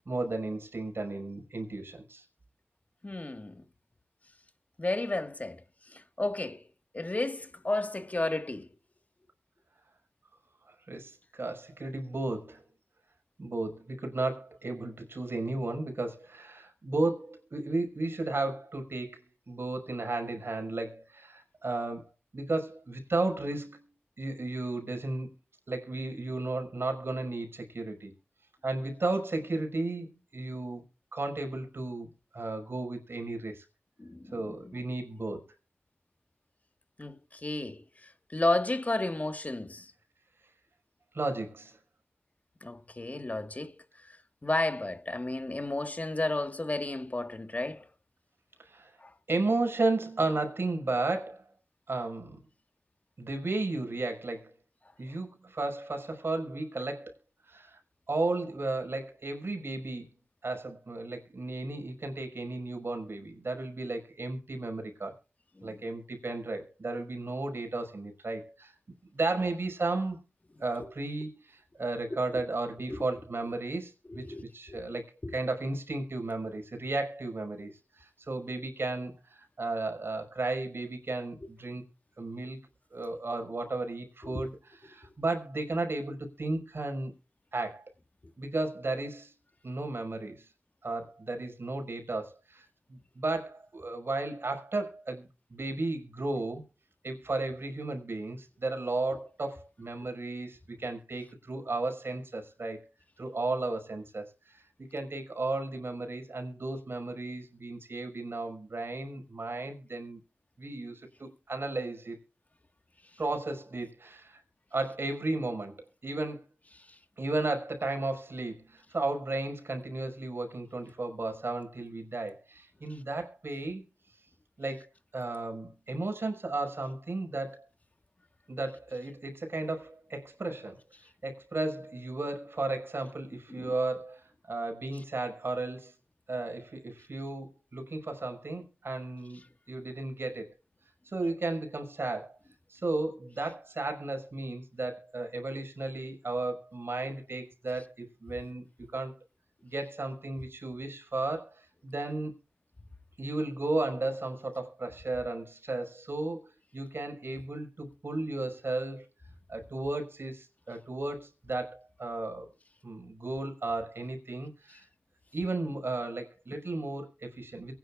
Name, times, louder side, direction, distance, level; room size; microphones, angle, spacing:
voice 1, 0.1-2.2 10.7-12.6 13.4-23.8 24.2-25.3 25.7-28.1 28.6-30.8 31.1-33.6 34.3-35.4 41.1-41.8 48.6-48.9 49.3-51.4 51.9-52.4 53.2-54.5 55.0-57.1 57.4-57.8 58.1-60.1 60.4-65.2 65.6-68.8 69.1-70.2 70.6-77.7 78.0-81.8 82.2-82.6 82.9-87.1 87.5-87.8 88.4-89.3 89.6-90.5 90.8-96.6 97.0-102.9 103.2-104.6 104.9-110.2 110.6-112.2 113.2-114.4 114.7-116.4 117.2-123.8 124.6-124.8 125.1-127.7 128.5-130.8 131.2-135.9 136.3-139.4 139.7-140.5 141.1-142.4 142.7-148.6 148.9-149.1 149.6-152.3 153.2-159.1 159.5-162.5 162.8-164.9 165.3-167.8, right 2 dB, 60° right, 5.6 m, -34 dB
voice 2, 3.0-3.6 4.8-5.6 5.9-6.6 6.9-8.7 34.0-34.5 37.0-37.8 38.3-39.9 42.6-43.7 44.4-47.9 65.6-65.8 70.8-70.9 72.1-72.2 72.9-73.0 74.1-74.4 74.7-74.8 75.2-75.3 81.4-81.5 84.2-84.5 133.6-133.7, left 2 dB, 35° left, 1.7 m, -32 dB
23.0 x 10.0 x 2.5 m
cardioid pair, 50°, 5 cm